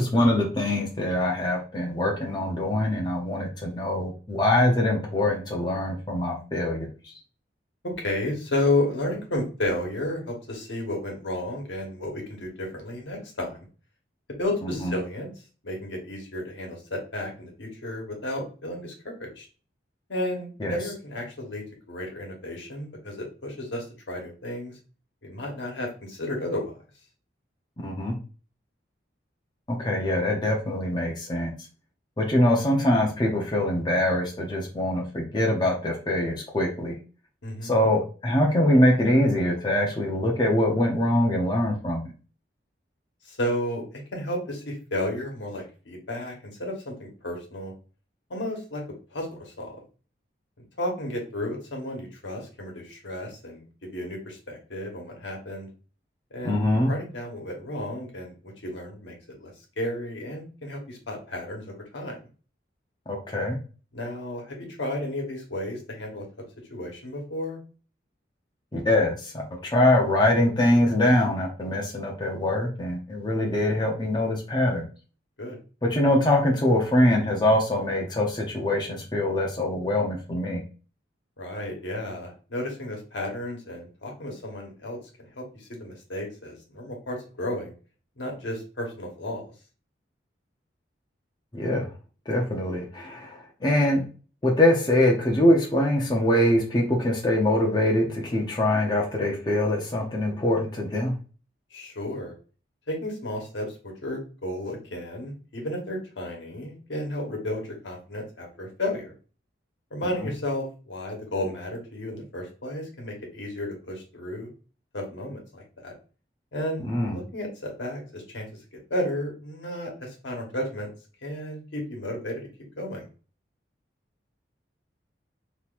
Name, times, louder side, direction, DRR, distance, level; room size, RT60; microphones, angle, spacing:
voice 1, 0.0-7.1 14.8-15.0 20.6-20.8 27.8-28.1 29.7-31.5 32.2-37.0 37.6-42.1 56.4-56.9 63.1-63.6 68.7-74.9 75.9-80.6 91.5-91.9 92.3-94.0 94.4-101.1 110.1-110.3 116.8-117.2, left 1 dB, 25° left, -1 dB, 0.6 m, -23 dB
voice 2, 7.8-13.6 14.4-15.3 15.6-19.4 20.1-24.7 25.2-26.7 37.4-37.7 43.2-43.8 44.1-47.7 48.3-48.8 49.1-49.8 50.8-55.7 56.3-62.2 63.9-66.3 66.7-67.6 75.4-75.6 81.4-87.7 88.2-89.5 101.7-102.3 102.9-109.1 109.9-114.5 114.9-115.9 116.5-116.9 117.1-118.4 118.9-120.9 121.2-122.5 122.8-123.0, left 1 dB, 75° left, 1 dB, 1.1 m, -32 dB
3.6 x 2.9 x 2.4 m, 0.36 s
head